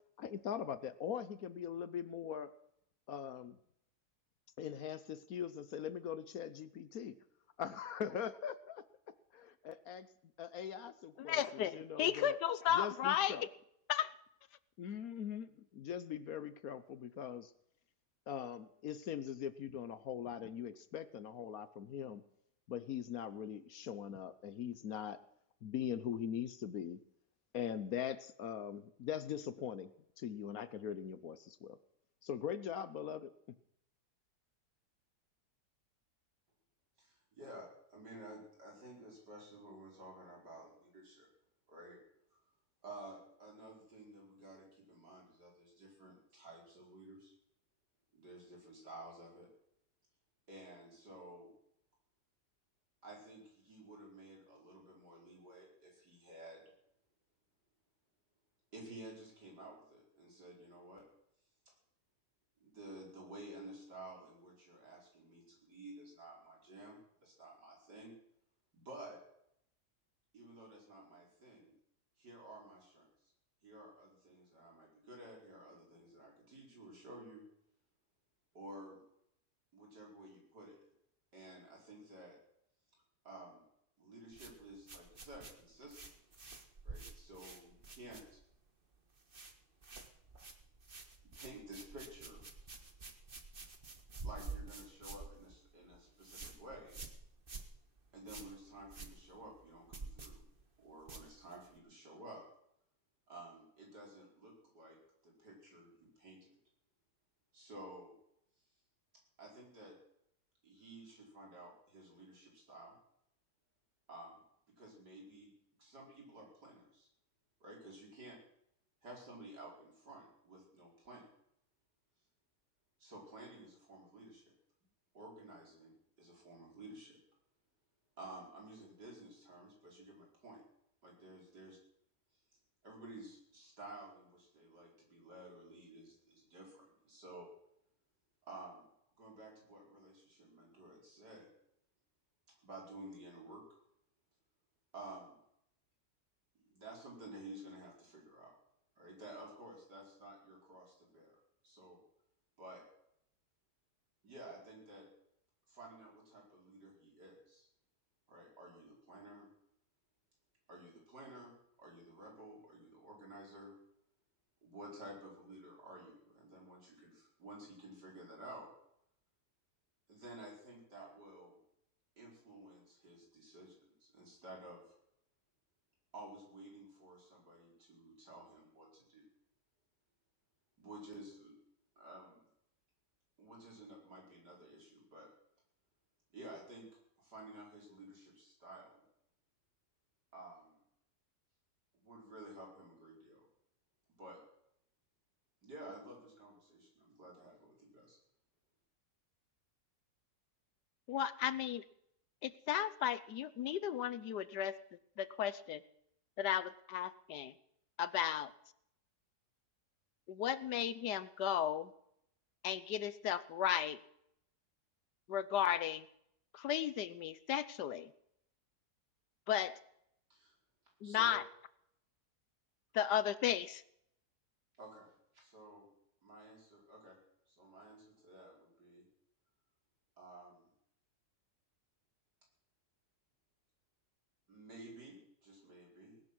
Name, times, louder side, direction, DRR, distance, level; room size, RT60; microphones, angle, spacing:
voice 1, 0.2-2.5 3.1-3.6 4.6-7.2 7.6-8.8 9.3-10.1 10.4-12.4 12.7-13.5 14.8-17.5 18.3-22.2 22.7-25.2 25.6-27.0 27.5-29.9 30.2-31.8 32.2-33.6, left 9 dB, 65° left, 14 dB, 1.2 m, -41 dB
voice 2, 11.2-13.4 13.9-14.1 201.1-201.8 202.4-204.7 205.2-205.8 206.4-207.5 208.0-208.5 210.3-211.9 212.6-214.0 215.3-216.0 216.5-218.1 219.5-219.8 221.0-221.4 222.9-223.8, left 10 dB, 85° left, 16 dB, 1.4 m, -34 dB
voice 3, 37.0-41.3 41.7-42.0 42.3-42.4 42.8-47.3 48.1-49.5 50.5-51.5 53.0-56.6 58.7-61.0 62.6-68.1 68.7-69.2 70.3-71.7 72.2-73.1 73.6-77.5 78.5-79.0 79.7-80.8 81.3-82.4 83.2-83.6 84.0-86.0 86.9-88.4 91.4-92.5 94.2-97.0 98.1-100.4 100.8-102.4 103.3-106.5 107.5-108.1 109.4-110.0 110.6-113.0 114.1-114.4 114.7-115.5 115.8-117.1 117.6-118.4 119.0-121.3 123.0-124.5 125.1-127.2 128.2-130.6 131.0-131.8 132.8-137.5 138.5-138.9 139.2-141.5 142.6-143.8 144.9-145.4 146.6-148.5 149.0-151.4 151.6-152.0 152.6-152.8 154.2-155.1 155.7-157.7 158.3-159.5 160.7-163.7 164.6-168.7 170.1-171.6 172.2-175.0 176.1-179.3 180.8-181.6 182.0-182.4 183.4-185.3 186.3-186.9 187.2-189.0 190.3-190.8 191.9-193.5 194.2-194.4 195.6-198.2 220.3-220.5 221.0-221.4 224.8-225.9 226.2-227.2 227.5-229.1 230.2-230.6 234.5-236.2, right 1 dB, 80° right, -2 dB, 5.5 m, -53 dB
sound 1, 84.3-88.7 88.9-89.5 89.8-101.8, right 4 dB, 35° right, 1.7 m, -50 dB
19.5 x 11.0 x 6.2 m, 0.74 s
omnidirectional pair, 1.8 m